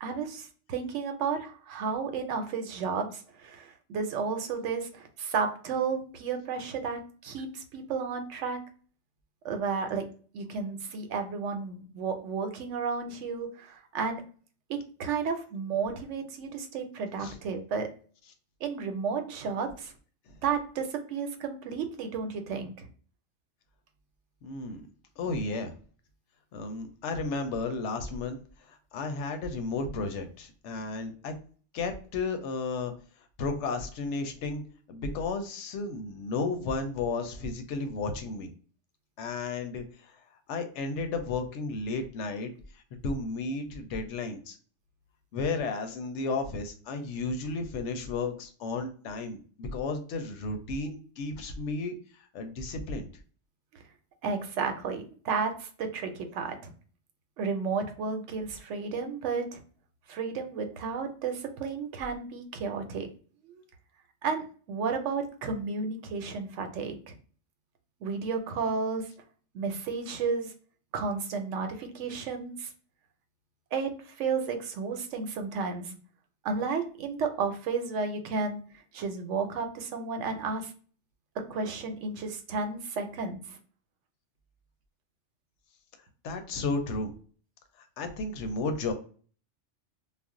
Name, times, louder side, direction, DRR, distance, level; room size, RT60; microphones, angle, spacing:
voice 1, 0.0-8.6 9.4-10.1 10.3-14.2 14.7-17.9 18.6-19.9 20.4-22.9 54.2-56.7 57.4-59.6 60.1-63.1 63.4-63.6 64.2-67.1 68.0-69.1 69.5-70.5 70.9-72.7 73.7-76.0 76.4-78.6 78.9-80.7 81.4-83.6, right 5 dB, 85° right, 6 dB, 0.9 m, -32 dB
voice 2, 24.4-24.8 25.2-25.7 26.5-28.4 28.7-31.3 31.7-32.9 33.4-34.6 34.9-38.5 39.2-40.2 40.5-44.6 45.3-53.1 86.2-87.1 87.8-88.9, left 3 dB, 80° left, 7 dB, 0.9 m, -33 dB
2.4 x 2.0 x 3.6 m, 0.42 s
omnidirectional pair, 1.2 m